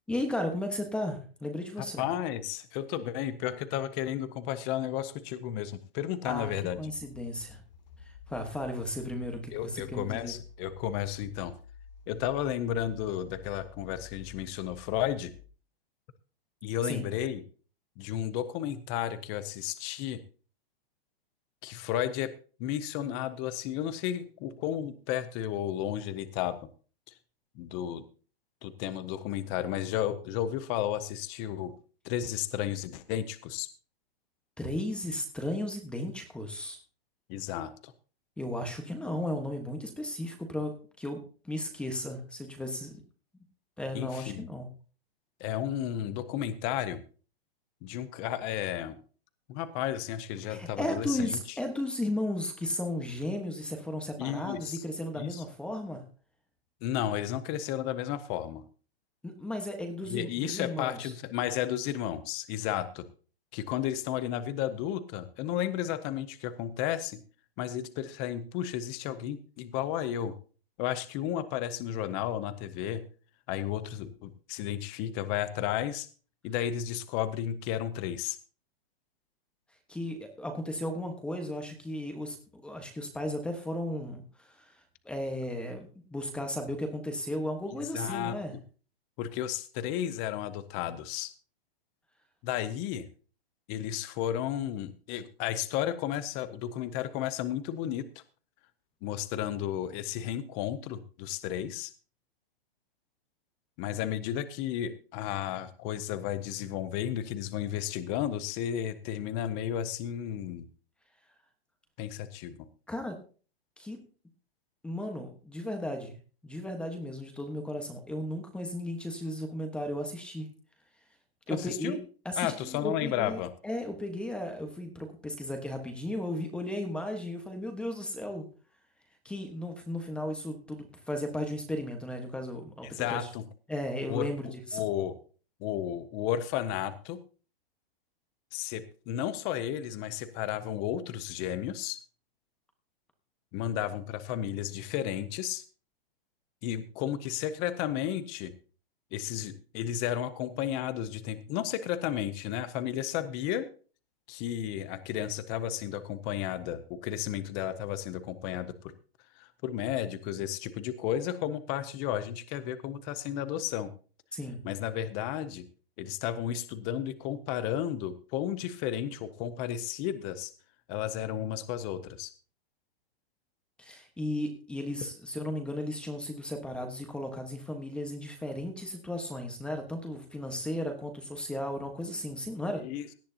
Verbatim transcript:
E aí, cara, como é que você tá? Lembrei de você. Rapaz, eu tô bem. Pior que eu tava querendo compartilhar um negócio contigo mesmo. Perguntar, na Ah, que verdade. coincidência. Fa- Fale você primeiro o que que Eu, você eu quer me dizer. começo? Eu começo então. Eu tava lembrando daquela conversa que a gente mencionou Freud, e eu Sim. lembrei de um documentário que eu assisti que Freud é mencionado assim. Eu não sei o quão perto ou longe ele estava do, do tema do documentário, mas já, já ouviu falar ou assistiu Três Estranhos Idênticos? Três estranhos idênticos? Exato. Eu acho que não, é um nome muito específico para que eu me esqueça se eu tivesse. É, não, acho que Enfim. não. É um documentário de um, ca- é, um rapaz, assim, acho que ele já estava É dos, é adolescente. dos irmãos que são gêmeos e se foram separados e Isso, crescendo da mesma isso. forma? Não, eles não cresceram da mesma forma. N- Mas é, é dos, ir- E dos isso é parte, irmãos. do- mas é dos irmãos, exato. Que quando eles estão ali na vida adulta, eu não lembro exatamente o que acontece, mas eles percebem, puxa, existe alguém igual a eu. Eu acho que um aparece no jornal ou na T V, aí o outro se identifica, vai atrás, e daí eles descobrem que eram três. Que aconteceu alguma coisa, eu acho que os, acho que os pais até foram é, buscar saber o que aconteceu, alguma coisa assim, não é? Exato. Porque os três eram adotados. Daí, eles foram. e- A história começa, o documentário começa muito bonito, mostrando esse reencontro dos três. Mas à medida que a coisa vai desenvolvendo, que eles vão investigando, você termina meio assim, pensativo. Cara, que, mano, de verdade, de verdade mesmo, de todo o meu coração, eu nunca conheci ninguém que tinha assistido esse documentário, eu assisti. Tu Eu assistiu? peguei, Ah, tu só assisti, não eu peguei, lembrava. é, eu peguei, a, eu fui procu- pesquisar aqui rapidinho, eu vi, olhei a imagem e eu falei, meu Deus do céu, que no, no final isso tudo fazia parte de um experimento, né? No caso, um tempo atrás. Exato. É, eu O, or- lembro disso. o, o, o orfanato. Se- não só eles, mas separavam outros gêmeos, mandavam para famílias diferentes e como que secretamente esses eles eram acompanhados de tempo, não secretamente, né? A família sabia que a criança estava sendo acompanhada, o crescimento dela estava sendo acompanhado por por médicos, esse tipo de coisa, como parte de, ó, a gente quer ver como está sendo a adoção. Sim. Mas, na verdade, eles estavam estudando e comparando quão diferente ou quão parecidas elas eram umas com as outras. E, e eles, se eu não me engano, eles tinham sido separados e colocados em famílias em diferentes situações, não era? Tanto financeira quanto social, era uma coisa assim, sim, não era? Isso.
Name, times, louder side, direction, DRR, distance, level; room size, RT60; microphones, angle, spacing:
voice 1, 0.1-2.2 6.2-6.5 6.8-7.6 8.0-10.3 16.8-17.1 34.6-36.8 38.4-43.0 43.8-44.7 50.5-56.0 59.2-61.1 79.9-84.7 85.0-88.6 112.9-113.2 113.8-114.0 114.8-116.1 116.4-120.5 121.5-122.0 122.2-128.4 129.2-133.2 133.7-134.8 164.3-164.6 173.8-182.8, left 1 dB, 5° left, 5 dB, 1.3 m, -35 dB
voice 2, 1.8-6.8 9.5-11.5 12.1-15.3 16.6-17.4 18.0-20.2 21.6-22.3 22.6-26.6 27.1-27.2 27.5-28.0 28.6-31.7 32.0-33.7 37.3-37.9 43.9-44.5 45.4-47.0 47.8-49.0 49.5-51.4 54.2-54.8 55.1-55.4 56.8-58.6 60.0-63.0 63.5-67.2 67.6-70.4 70.8-73.0 73.5-76.1 76.4-78.4 87.7-88.4 89.2-91.3 92.4-93.1 93.7-98.1 99.0-101.9 103.8-110.7 112.0-112.7 121.5-122.0 122.4-123.5 132.8-133.4 134.1-135.1 135.6-137.2 138.5-142.0 143.5-145.6 146.6-148.5 149.1-153.7 154.3-158.9 159.4-163.9 164.6-165.7 166.0-170.5 170.9-172.3 182.8-183.1, left 11 dB, 20° left, 14 dB, 0.6 m, -33 dB
sound 1, 6.3-15.5, left 6 dB, 45° left, 1.2 m, -50 dB
17.5 x 11.5 x 2.8 m, 0.38 s
hypercardioid pair, 160°, 30 cm